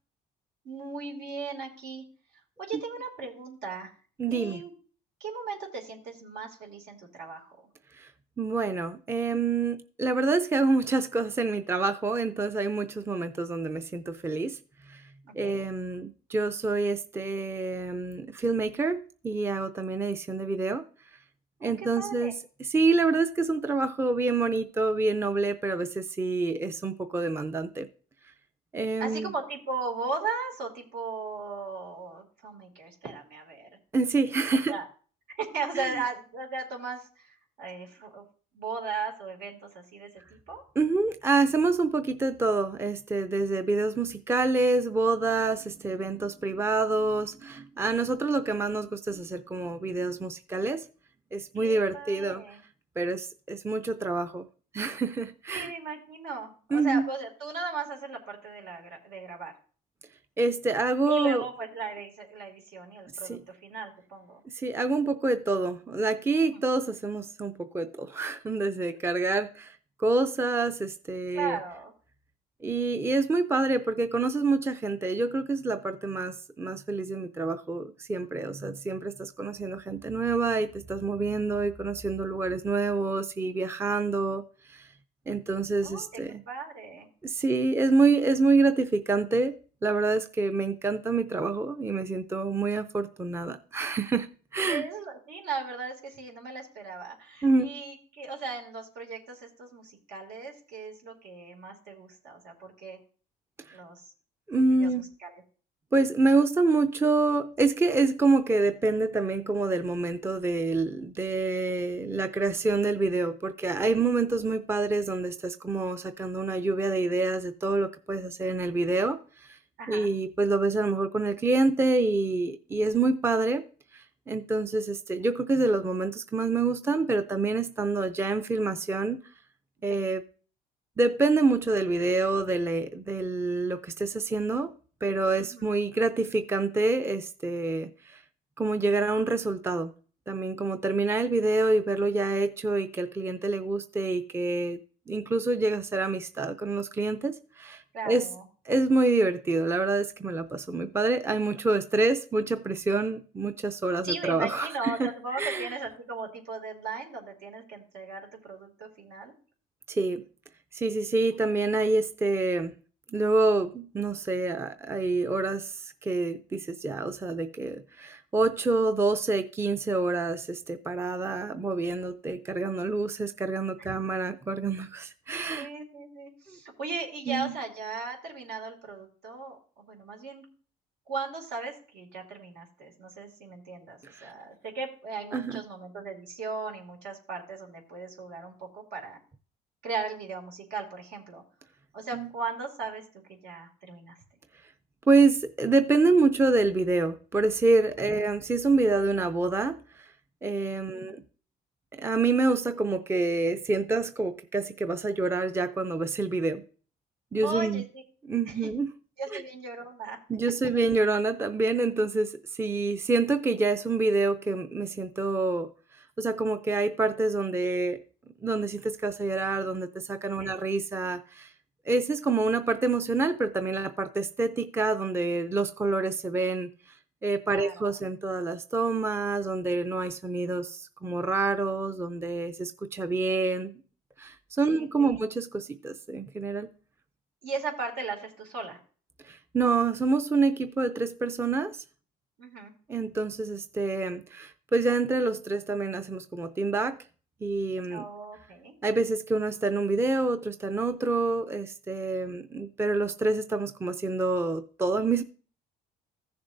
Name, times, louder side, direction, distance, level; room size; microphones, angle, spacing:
voice 1, 0.6-2.0 2.6-3.9 4.3-4.7 5.2-7.7 15.2-15.6 21.6-22.4 29.0-33.7 34.5-34.9 35.3-38.2 38.5-40.6 51.6-52.6 55.5-59.5 61.1-64.4 66.4-66.7 71.3-71.9 81.2-81.4 85.8-86.2 86.5-87.4 94.7-103.0 103.7-104.0 104.7-105.3 119.8-120.1 129.9-130.0 135.4-135.7 147.9-148.4 154.0-159.3 173.8-173.9 175.6-180.4 181.1-189.2 189.8-191.4 191.9-193.0 193.3-194.2 200.9-201.1 207.4-208.0 208.5-208.7 209.2-210.2 220.4-220.6 227.5-227.9 234.7-235.2 237.4-238.8 242.4-242.7 247.9-248.7, right 4 dB, 80° right, 2.6 m, -37 dB
voice 2, 4.2-4.6 8.0-8.1 8.4-14.6 14.9-15.0 15.4-20.8 21.6-22.3 22.6-27.9 28.7-29.3 33.9-34.8 35.8-35.9 40.8-50.8 51.3-52.4 53.0-54.5 54.7-55.7 56.7-57.1 60.4-61.4 63.2-63.4 64.5-71.6 72.6-84.4 84.7-84.9 85.3-86.4 87.2-89.6 89.8-94.9 97.4-97.7 103.7-103.8 104.5-105.1 105.9-119.6 119.9-123.6 123.9-129.2 129.8-130.2 131.0-134.7 135.0-138.2 138.6-139.9 140.3-144.8 145.1-148.3 148.7-155.7 159.9-160.2 160.7-162.7 163.1-175.7 176.5-176.6 177.3-177.5 184.0-184.3 185.3-185.6 192.1-192.3 195.1-200.1 200.4-201.2 201.9-206.6 207.3-207.8 208.3-208.9 209.3-209.4 210.3-215.7 216.2-218.0 218.4-221.5 221.9-226.7 227.2-233.7 234.2-236.7 239.2-241.8 242.9-247.0 247.4-248.0 248.8-255.2, right 3 dB, 15° right, 0.5 m, -27 dB
15.0 x 6.8 x 2.7 m
cardioid pair, 110°, 17 cm